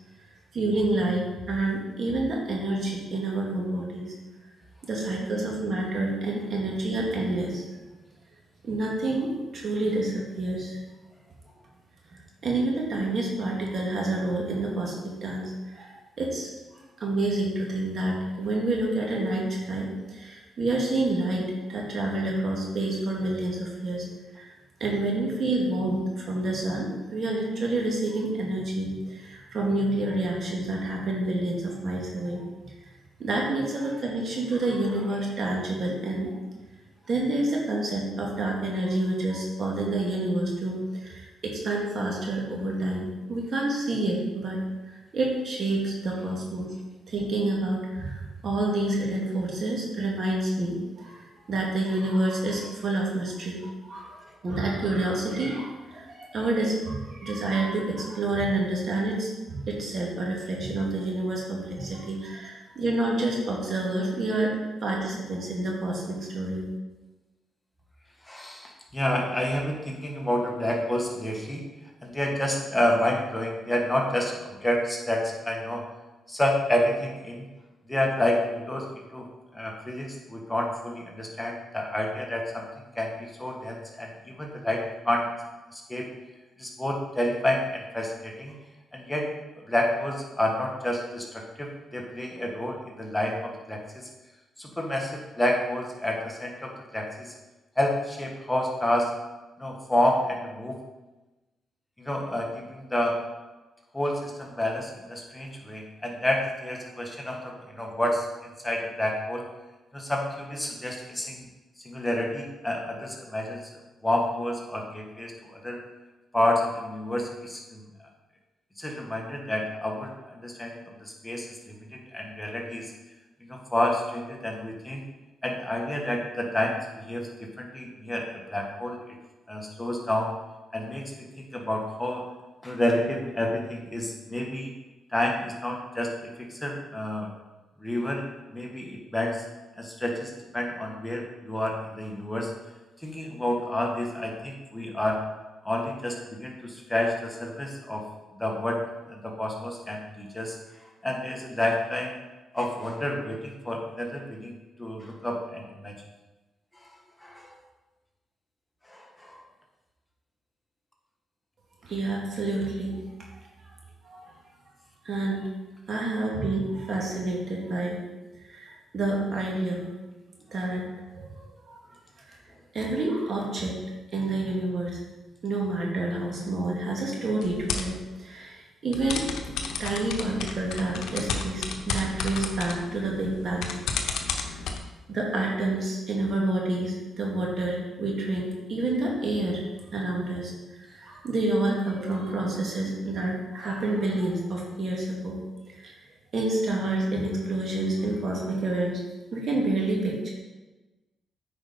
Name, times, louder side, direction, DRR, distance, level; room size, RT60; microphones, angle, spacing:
voice 1, 0.5-4.1 4.8-7.6 8.6-10.8 12.1-16.5 17.0-24.1 24.4-24.5 24.8-32.4 33.2-36.4 37.1-44.6 44.9-46.7 47.1-64.5 64.8-66.7 161.8-163.0 164.0-164.2 165.0-165.4 165.9-168.0 168.5-169.9 170.5-170.9 171.2-171.4 171.7-171.8 172.3-172.4 172.7-173.8 174.1-175.0 175.4-179.3 179.8-183.7 184.3-184.5 185.1-189.6 189.9-190.5 190.9-195.4 195.8-196.0 196.3-199.0 199.3-200.3, right 2 dB, 55° right, -2 dB, 2.3 m, -28 dB
voice 2, 68.2-71.7 72.0-75.8 76.3-77.5 77.9-79.2 79.5-82.6 82.9-85.3 85.7-86.1 86.6-88.5 88.9-89.3 89.6-94.1 94.6-97.3 97.7-99.1 99.6-100.8 102.0-103.2 103.9-109.4 109.9-111.4 111.8-113.6 114.0-115.8 116.3-117.8 118.8-122.9 123.4-125.0 125.4-129.0 129.5-130.3 130.7-132.2 132.6-134.7 135.1-137.3 137.8-138.2 138.5-139.4 139.8-142.5 143.0-145.2 145.6-148.1 148.3-148.8 149.1-150.6 151.0-152.1 152.5-156.0 156.8-156.9 157.2-157.5 158.9-159.4, left 1 dB, 10° left, 0 dB, 1.6 m, -29 dB
sound 1, 177.4-178.0 178.9-184.8, left 5 dB, 80° left, 0.8 m, -33 dB
9.0 x 5.0 x 4.3 m, 1.1 s
cardioid pair, 70°, 0 cm